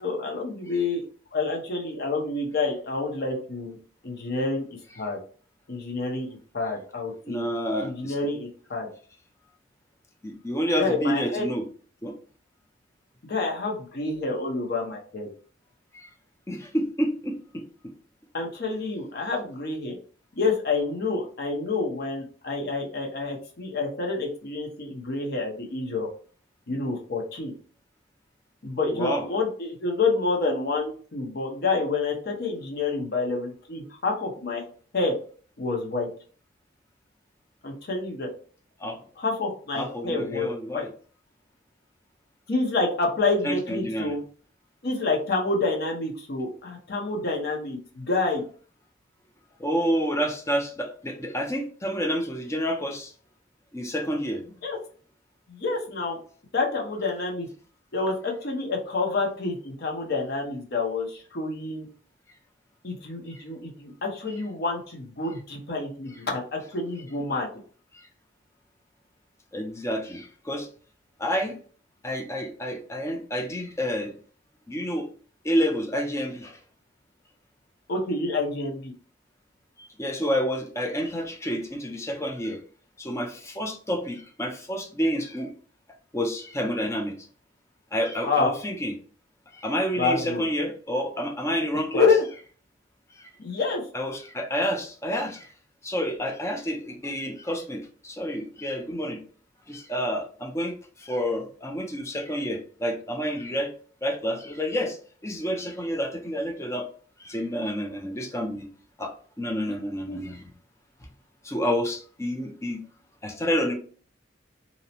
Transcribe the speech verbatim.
So I love the way, well, actually, I love the way, guy. I won't lie to you. Engineering is hard. Engineering is hard. I would say Nah, it's, engineering is hard. you you only have to Guy, be my there to head, know. So, guy, I have gray hair all over my head. I'm telling you, I have gray hair. Yes, I know. I know when I I I I, expe- I started experiencing gray hair at the age of, you know, fourteen. But it was wow. more. It was not more than one, two. But guy, when I started engineering by level three, half of my hair was white. I'm telling you that Half, half of my half of hair your hair was was white. things like applied Thanks to metrics. engineering. So things like thermodynamics. So ah, thermodynamics, guy. Oh, that's that's that. The, the, I think thermodynamics was a general course in second year. Yes, yes. Now that thermodynamics, there was actually a cover page in thermodynamics that was showing, if you if you if you actually want to go deeper into it, you can actually go mad. Exactly. Because I I I I I, I did. Uh, do you know A levels I G M B? Okay, I G M B. Yeah. So I was I entered straight into the second year. So my first topic, my first day in school was thermodynamics. I I, I was Ah, thinking, am I really in bad second boy. year or am, am I in the wrong class? Yes. I was I, I asked I asked sorry I, I asked a, a, a classmate, sorry, yeah, good morning, please, uh I'm going for I'm going to second year, like, am I in the right right class? He was like, yes, this is where the second years are taking their lectures out. Saying, no, no, no, no, this can't be, uh, no, no, no, no, no, no, no. So I was in, in I started on it.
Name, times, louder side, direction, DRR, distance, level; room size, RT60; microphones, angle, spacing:
voice 1, 0.0-1.0 1.3-3.8 4.0-4.6 5.0-5.2 5.7-7.4 7.8-8.9 10.8-11.5 13.3-15.3 18.3-20.0 20.4-26.1 26.7-27.5 28.6-34.7 34.9-35.1 35.6-36.1 37.6-38.3 39.2-40.9 42.5-44.2 44.8-48.4 54.6-54.8 55.5-56.2 56.5-57.5 57.9-61.9 62.8-67.5 77.9-78.9 88.3-88.5 89.9-90.4 91.9-92.2 93.4-93.8 110.1-110.2, left 3 dB, 55° left, 1 dB, 0.7 m, -28 dB
voice 2, 7.2-8.2 10.2-11.6 12.0-12.1 15.9-16.1 16.5-17.6 28.9-29.2 38.8-39.0 39.7-40.9 43.4-44.2 49.6-53.1 53.7-54.6 63.3-63.4 67.9-68.1 69.5-70.7 71.2-71.6 72.0-74.1 74.7-75.1 75.4-76.6 79.8-82.6 83.0-85.5 86.1-87.1 87.9-88.9 89.5-92.1 93.2-93.3 93.9-95.5 95.8-99.2 99.7-103.7 104.0-105.0 105.2-106.8 107.2-108.7 109.0-110.5 111.4-112.8 113.2-113.7, equal, 15° left, 4 dB, 0.4 m, -29 dB
2.7 x 2.0 x 2.8 m, 0.43 s
head